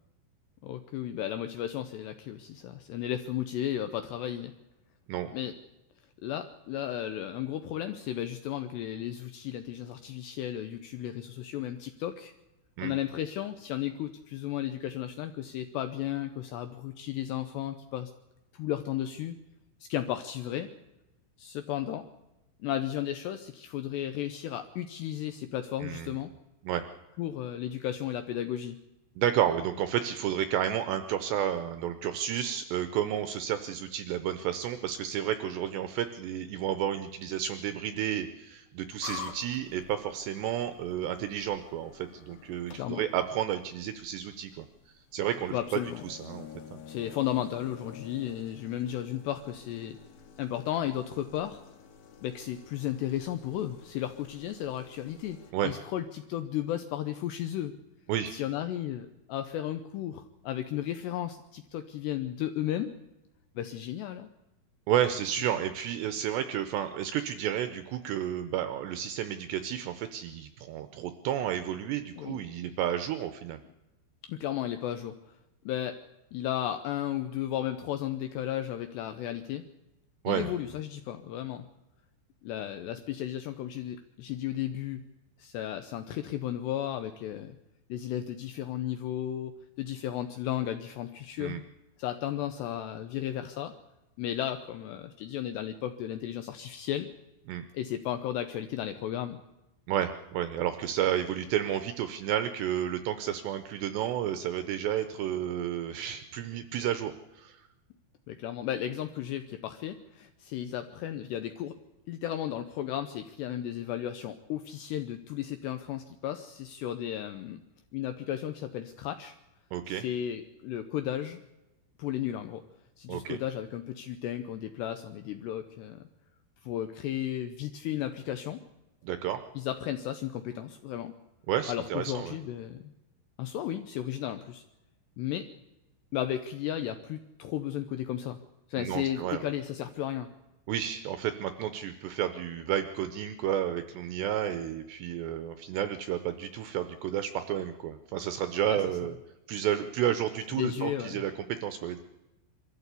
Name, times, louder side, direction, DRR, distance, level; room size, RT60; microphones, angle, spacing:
voice 1, 0.6-4.5 5.3-5.5 6.2-12.3 12.8-18.1 18.5-19.4 19.8-20.7 21.4-22.1 22.6-26.3 27.2-28.8 42.7-43.0 45.5-46.0 46.9-50.0 50.4-51.6 52.2-55.4 55.6-57.7 58.3-62.9 63.6-64.3 65.5-65.6 72.2-72.4 74.2-75.1 75.7-76.0 76.3-79.6 80.3-81.6 82.4-85.0 85.4-87.6 87.9-91.6 92.0-93.7 94.2-97.1 97.7-99.4 108.3-111.8 112.1-117.6 117.9-119.4 119.9-121.4 122.0-122.6 123.0-126.0 126.6-128.6 129.6-131.1 131.7-132.9 133.4-134.6 135.2-135.5 136.1-138.4 138.7-140.3 148.7-148.8 150.6-151.2, left 11 dB, 80° left, 9 dB, 2.5 m, -34 dB
voice 2, 25.8-26.1 26.6-26.8 29.2-44.7 45.1-46.5 55.5-55.7 58.1-58.3 64.9-73.6 80.2-80.5 91.4-91.6 97.5-97.6 99.9-107.6 119.7-120.0 123.1-123.4 129.0-129.4 131.5-132.4 138.8-139.5 140.7-149.2 149.5-152.0, right 10 dB, 80° right, 10 dB, 2.5 m, -31 dB
sound 1, 39.0-55.5, left 8 dB, 60° left, 3.0 m, -49 dB
23.5 x 13.5 x 8.2 m, 0.97 s
omnidirectional pair, 5.8 m